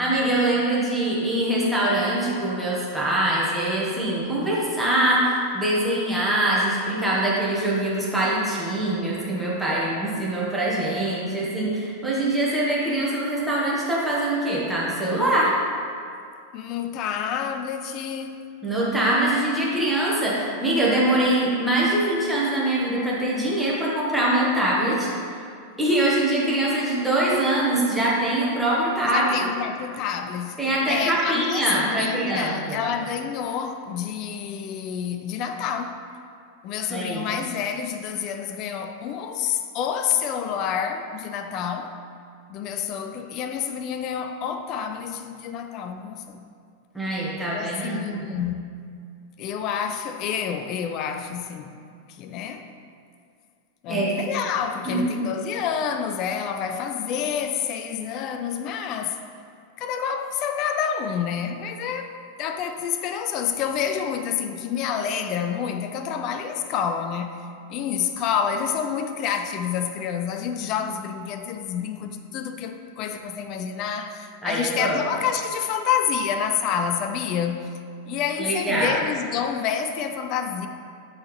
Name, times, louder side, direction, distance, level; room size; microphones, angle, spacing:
voice 1, 0.0-15.5 18.6-25.1 25.8-29.5 30.6-32.8 36.9-37.3 46.9-48.2 53.9-54.1 54.8-55.0 74.4-75.0 78.4-79.0, right 1 dB, 5° right, 1.6 m, -23 dB
voice 2, 16.5-18.4 29.0-36.0 36.6-41.9 42.5-46.4 47.5-48.9 49.4-51.8 52.1-52.7 53.8-59.2 59.8-62.1 62.4-77.8 78.1-80.7, left 8 dB, 40° left, 0.4 m, -28 dB
9.0 x 4.2 x 3.4 m
figure-of-eight pair, 90°, 0 cm